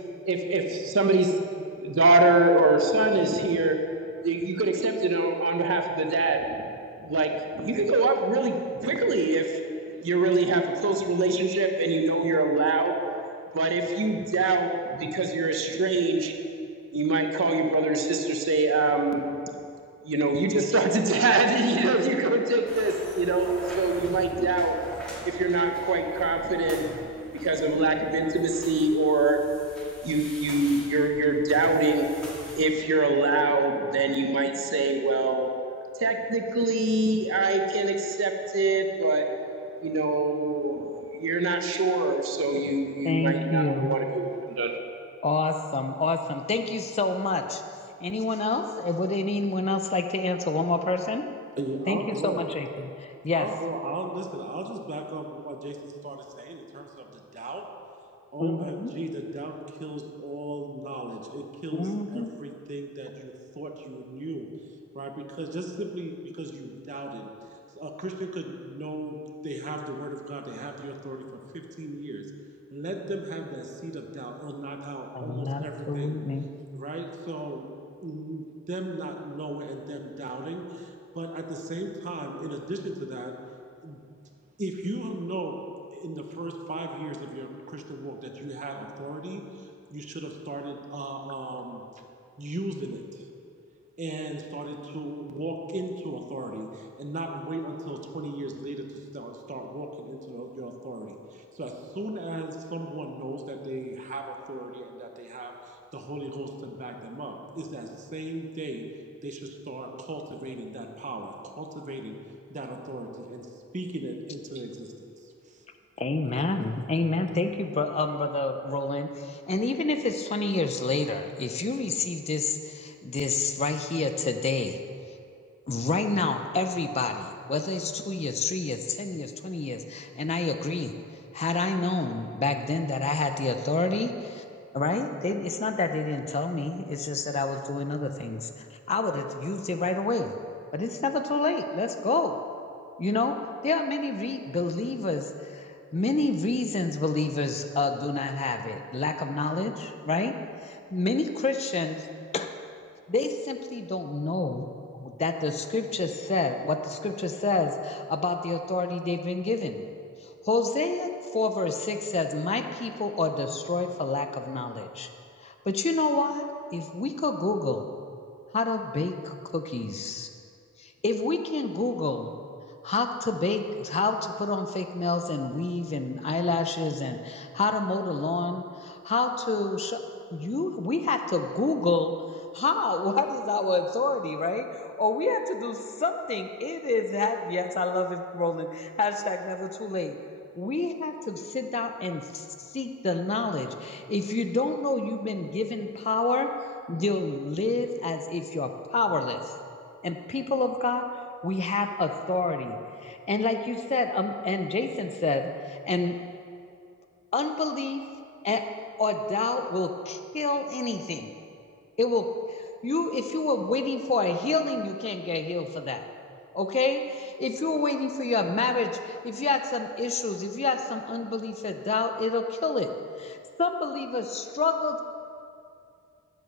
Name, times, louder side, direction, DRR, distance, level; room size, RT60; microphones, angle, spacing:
voice 1, 0.2-1.3 1.8-3.8 4.2-6.4 7.0-9.5 10.0-12.9 13.5-16.4 16.9-19.2 20.0-24.8 25.2-26.8 27.4-29.4 30.0-32.1 32.5-35.5 36.0-44.7, right 2 dB, 80° right, 6 dB, 0.8 m, -24 dB
sound 1, 22.6-32.6, equal, 5° left, 1.8 m, -42 dB
voice 2, 43.0-43.9 45.2-47.6 48.0-51.3 51.9-53.5 58.4-58.9 61.7-62.3 75.1-76.5 116.0-124.8 125.7-130.9 131.3-134.4 134.7-140.3 140.7-142.4 143.0-150.4 150.6-152.1 152.3-152.5 153.1-154.7 155.0-159.8 160.4-165.1 165.4-166.5 166.7-167.9 168.5-170.3 170.8-172.3 172.8-180.0 180.3-190.2 190.6-192.4 192.7-196.5 196.9-199.4 200.0-202.8 203.0-206.2 207.3-208.0 208.4-208.7 209.0-211.3 212.0-216.1 216.5-222.9 223.2-225.0, left 3 dB, 30° left, 8 dB, 0.5 m, -28 dB
voice 3, 51.6-52.5 53.3-57.7 58.3-64.5 64.9-69.2 69.4-72.3 72.7-76.2 76.7-77.7 78.0-83.4 83.8-84.0 84.6-85.6 85.9-91.8 92.4-93.3 94.0-108.8 109.2-112.2 112.5-113.5 113.7-115.6, right 1 dB, 35° right, 4 dB, 0.9 m, -36 dB
9.2 x 7.9 x 6.5 m, 2.5 s
head